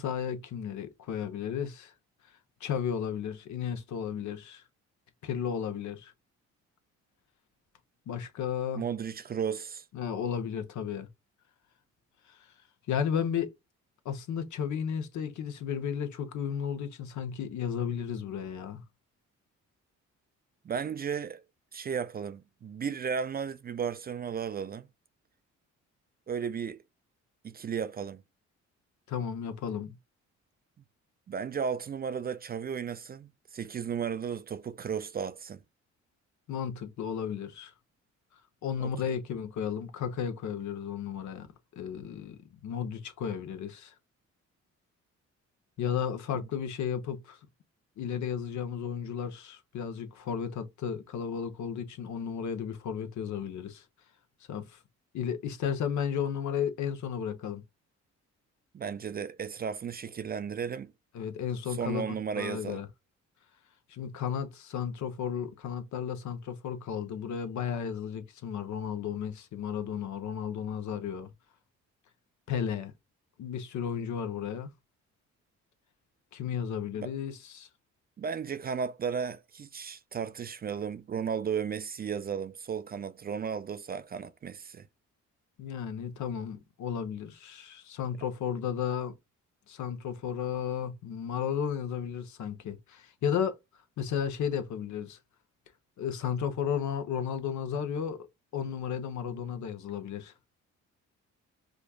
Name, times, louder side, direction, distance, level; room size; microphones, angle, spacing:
voice 1, 0.0-1.9 2.6-4.6 5.2-6.1 8.1-8.8 9.9-11.1 12.3-12.5 12.9-13.5 14.0-18.8 29.1-30.0 36.5-37.7 38.6-43.9 45.8-47.4 48.0-53.8 54.5-54.8 55.1-57.6 61.1-62.0 62.4-62.9 63.9-71.3 72.5-72.9 73.4-74.7 76.3-77.7 85.6-89.1 89.7-93.6 94.0-95.2 96.0-98.3 98.5-100.3, left 8 dB, 70° left, 1.0 m, -34 dB
voice 2, 8.7-9.8 20.6-21.4 21.7-24.9 26.3-26.8 27.4-28.2 31.3-35.6 38.8-38.9 58.7-60.9 61.7-62.8 77.0-77.1 78.2-84.9, right 7 dB, 30° right, 0.4 m, -34 dB
5.0 x 2.4 x 2.3 m
cardioid pair, 90°, 30 cm